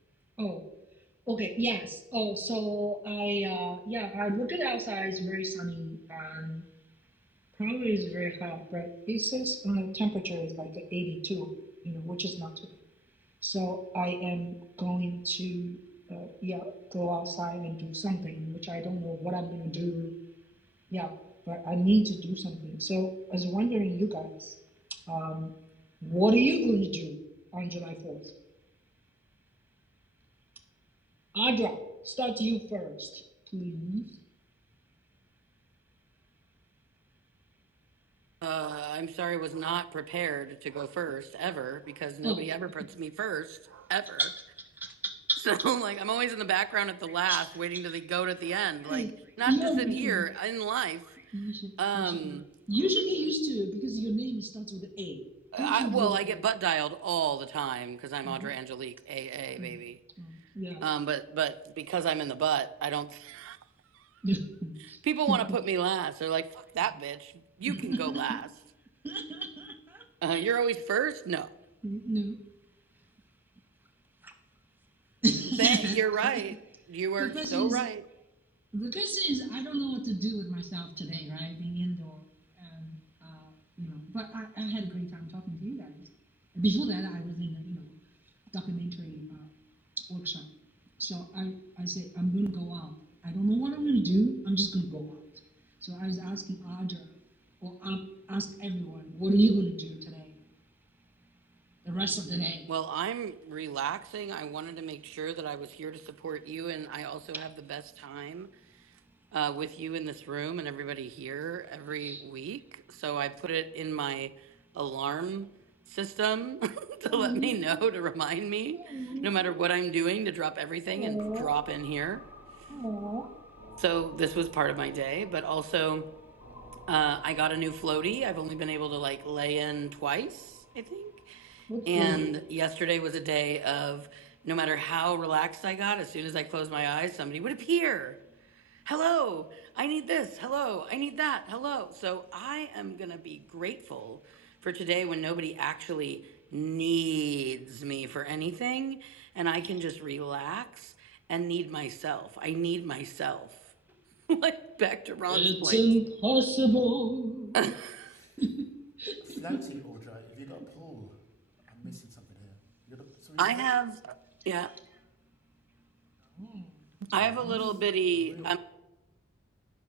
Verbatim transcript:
Oh, okay. Yes. Oh, so I uh yeah, I look at outside. It's very sunny and probably it's very hot, but it says uh, temperature is like eighty-two, you know, which is not too bad. So I am going to uh, yeah go outside and do something, which I don't know what I'm gonna do. Yeah, but I need to do something. So I was wondering, you guys, um, what are you going to do on July fourth? Audra, start you first, please. Uh, I'm sorry, I was not prepared to go first ever because nobody ever puts me first ever. So like I'm always in the background at the last, waiting till they go at the end. Like not just in here, in life. You should, um, you should get used to it because your name starts with A. I, well, I get butt dialed all the time because I'm Audra Angelique, A A baby. Yeah. Um, but but because I'm in the butt, I don't. People want to put me last. They're like, "Fuck that bitch. You can go last. Uh, you're always first." No. No. You're right. You are so is, right. The question is, I don't know what to do with myself today, right? Being indoor, and uh, you know. But I, I had a great time talking to you guys. Before that, I was in a you know documentary uh, workshop. So I I said I'm going to go out. I don't know what I'm going to do. I'm just going to go out. So I was asking Audra, or I asked everyone, what are you going to do today? The rest of the day. Well, I'm relaxing. I wanted to make sure that I was here to support you, and I also have the best time uh, with you in this room and everybody here every week. So I put it in my alarm system to let me know, to remind me, no matter what I'm doing, to drop everything and drop in here. So this was part of my day, but also uh, I got a new floaty. I've only been able to like lay in twice, I think. And yesterday was a day of no matter how relaxed I got, as soon as I closed my eyes, somebody would appear. Hello, I need this. Hello, I need that. Hello. So I am going to be grateful for today when nobody actually needs me for anything and I can just relax and need myself. I need myself. Like back to Ron's it's point. It's impossible. Floaty, Audra, have you got a pool? I'm missing something here. You got a, so I have, yeah. Mm. I have a little bitty... Um,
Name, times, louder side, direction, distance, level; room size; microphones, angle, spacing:
voice 1, 1.3-6.6 7.6-11.5 11.8-12.5 13.4-15.8 16.1-20.1 20.9-21.1 21.5-24.5 25.1-25.5 26.0-27.2 27.5-28.2 31.3-31.7 32.0-33.2 33.5-34.0 42.2-42.4 44.2-44.3 44.8-45.4 47.3-47.4 48.9-49.1 49.5-50.2 51.3-52.4 52.7-55.2 55.6-56.1 58.2-58.5 59.6-59.8 60.2-60.8 64.2-65.0 65.3-65.4 67.6-68.4 69.0-70.0 70.3-70.4 71.8-72.3 75.2-76.0 77.2-77.9 78.7-82.2 82.6-83.0 83.2-83.5 83.8-86.0 86.5-87.9 88.5-89.4 90.1-90.4 91.0-92.9 93.2-95.0 95.8-97.0 97.6-98.0 98.3-100.3 101.8-102.7 112.0-112.2 117.1-117.5 118.8-119.5 120.9-121.5 122.7-123.3 131.7-132.2 155.3-157.6 158.4-158.7 159.0-159.6 161.8-162.0 166.4-166.7 167.6-167.7, right 1 dB, 10° right, 0.7 m, -31 dB
voice 2, 38.4-44.3 45.4-49.1 49.4-51.0 51.8-52.5 55.5-60.0 60.8-63.6 64.8-68.5 70.2-71.5 75.3-76.6 76.9-78.0 102.7-108.5 109.3-114.3 114.7-115.5 115.9-122.2 123.8-126.1 126.9-138.2 138.9-144.2 144.6-146.2 146.5-153.5 154.3-155.8 157.5-158.2 163.4-164.0 164.5-164.7 167.1-168.6, right 8 dB, 75° right, 0.3 m, -31 dB
sound 1, 121.2-134.7, left 1 dB, 70° left, 2.3 m, -51 dB
voice 3, 159.2-161.2 161.7-162.6 162.9-163.7 167.1-167.5 168.1-168.5, equal, 15° left, 1.2 m, -47 dB
9.6 x 5.6 x 5.9 m
head